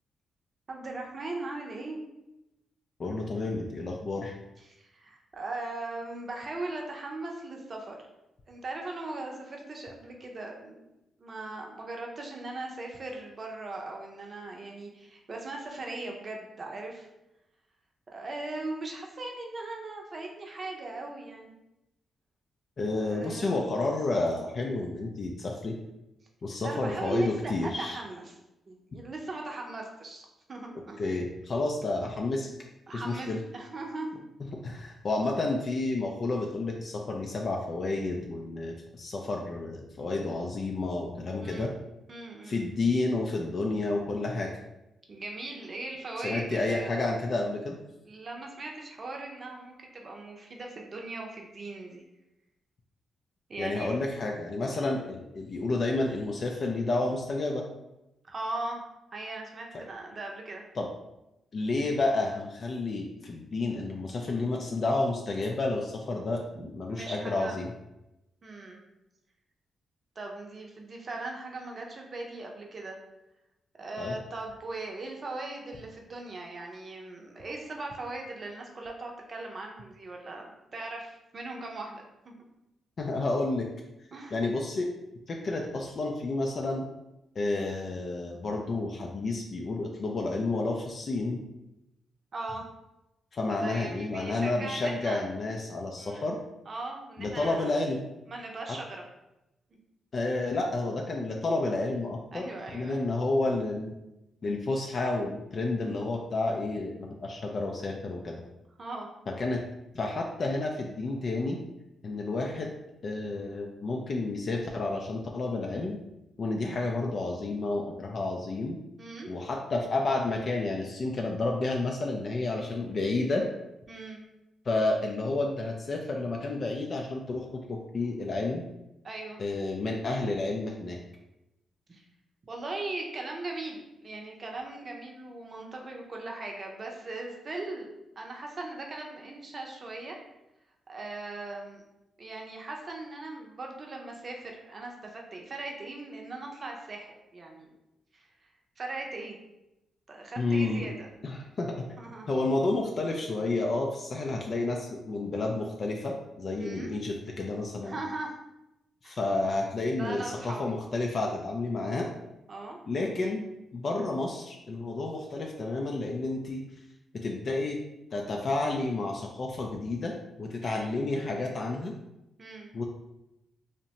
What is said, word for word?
عبد الرحمن عامل ايه؟ بقول له تمام، انت ايه الاخبار؟ أم بحاول اتحمس للسفر. انت عارف انا ما سافرتش قبل كده. ما ما جربتش ان انا اسافر برا او ان انا يعني يبقى اسمها سفرية بجد، عارف؟ أه، ومش حاسة يعني انها انا فايتني حاجة قوي يعني. أه بصي، هو أه. قرار آه، حلو ان انت تسافري، انا والسفر بحاول فوائده لسه كتير. اتحمس، يعني لسه ما تحمستش. اوكي خلاص، ده احمسك مفيش مشكله. حمسني. هو عامه في مقوله بتقول لك السفر ليه سبع فوائد، وان السفر فوائده عظيمه وكلام مم. كده، في مم. الدين وفي الدنيا وكل حاجه. جميل، ايه الفوائد؟ سمعتي اي حاجه عن كده قبل كده؟ لا، ما سمعتش حوار انها ممكن تبقى مفيدة في الدنيا وفي الدين دي. يعني هقول يعني. لك حاجه، يعني مثلا ال- بيقولوا دايما المسافر ليه دعوه مستجابه. اه، هي انا سمعت ده ده قبل كده. طب ليه بقى هنخلي في الدين ان المسافر ليه مس- دعوة مستجابة لو السفر ده ملوش مش اجر حاجة. عظيم؟ مم. طب دي دي فعلا حاجة ما جاتش في بالي قبل كده. آه طيب طب وايه الفوائد اللي في الدنيا؟ يعني ايه السبع فوائد اللي الناس كلها بتقعد تتكلم عنهم دي؟ ولا تعرف منهم كام واحدة؟ هقول لك. يعني بصي، فكرة اصلا في مثلا آه برضو حديث بيقول اطلبوا العلم ولو في الصين. اه، فده فمعناها يعني ايه؟ معناها ان انا بيشجع ان بشجع احنا. الناس على مم. السفر اه، ان لطلب احنا العلم. ما نبقاش حت- شجرة. آه لا، هو ده كان لطلب العلم اكتر ايوه، من ايوه. ان هو لل- للفسحة والترند اللي هو بتاع ايه، ما تبقاش شجرة وسافر وكده. اه. فكانت فحتى هنا في الدين تاني، ان الواحد آه، ممكن يسافر علشان طلب العلم، وان دي حاجة برضو عظيمة واجرها عظيم. امم. وحتى في ابعد مكان، يعني الصين كانت ضرب بيها المثل ان هي علشان بعيدة، امم. فاللي هو انت هتسافر لمكان بعيد عشان تروح تطلب فيه العلم ايوه. آه، من اهل العلم هناك. والله كلام جميل، يعني كلام جميل ومنطقي وكل حاجة، بس still انا حاسة ان ده كلام انشا شوية. أم، يعني حاسة ان انا برضو لما اسافر انا استفدت ايه؟ فرقت ايه من ان انا اطلع الساحل يعني؟ فرقت ايه؟ خدت ايه مم. زيادة؟ هو الموضوع مختلف شوية. اه في الساحل هتلاقي ناس من بلاد مختلفة زي من امم. ايجيبت كده مثلا، فهتلاقي ان ده انا الثقافة اصحابي. مختلفة هتتعاملي معاها. اه. لكن بره مصر الموضوع مختلف تماما، لان انت بتبدأي تتفاعلي مع ثقافة جديدة وتتعلمي حاجات عنها. امم.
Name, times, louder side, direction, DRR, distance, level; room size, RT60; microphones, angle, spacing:
voice 1, 0.7-2.0 4.6-8.0 8.5-10.8 11.2-17.1 18.1-21.6 22.9-23.7 26.6-28.4 28.7-31.0 32.9-34.2 41.4-41.7 42.1-42.6 45.1-47.0 48.0-52.0 53.5-54.1 58.3-58.8 59.1-60.6 66.5-67.6 68.4-68.8 70.2-73.0 73.8-80.5 80.7-82.3 84.1-84.4 92.3-92.6 93.5-95.3 96.0-96.2 96.7-97.7 98.3-99.0 102.3-103.1 108.8-109.1 119.0-119.3 123.9-124.2 129.0-129.4 131.9-132.0 132.5-140.2 140.9-141.8 142.2-147.7 148.1-148.3 148.8-149.4 150.1-151.1 152.0-152.3 156.6-156.9 157.8-158.4 159.0-159.2 160.0-160.6 162.5-162.8 170.6-170.9 172.4-172.7, right 2 dB, 50° right, 1 dB, 0.6 m, -39 dB
voice 2, 3.0-4.3 22.8-25.7 26.4-28.0 31.0-32.5 32.9-33.4 34.6-41.7 42.5-44.5 46.2-47.8 53.6-57.6 60.8-60.9 61.5-67.7 74.0-74.2 83.0-83.7 84.3-84.9 85.3-86.9 87.4-91.4 93.3-96.4 97.2-98.0 100.1-103.9 104.4-108.4 109.3-109.6 109.9-111.6 112.0-112.7 113.0-116.0 116.4-118.8 119.3-123.4 124.7-128.6 129.4-131.0 150.4-150.9 151.2-151.7 152.3-158.0 159.0-162.1 162.9-163.4 163.7-166.6 167.1-167.8 168.1-170.1 170.4-171.9 172.7-172.8, left 2 dB, 55° left, 1 dB, 0.3 m, -30 dB
2.7 x 2.1 x 2.8 m, 0.91 s
supercardioid pair, 50°, 0 cm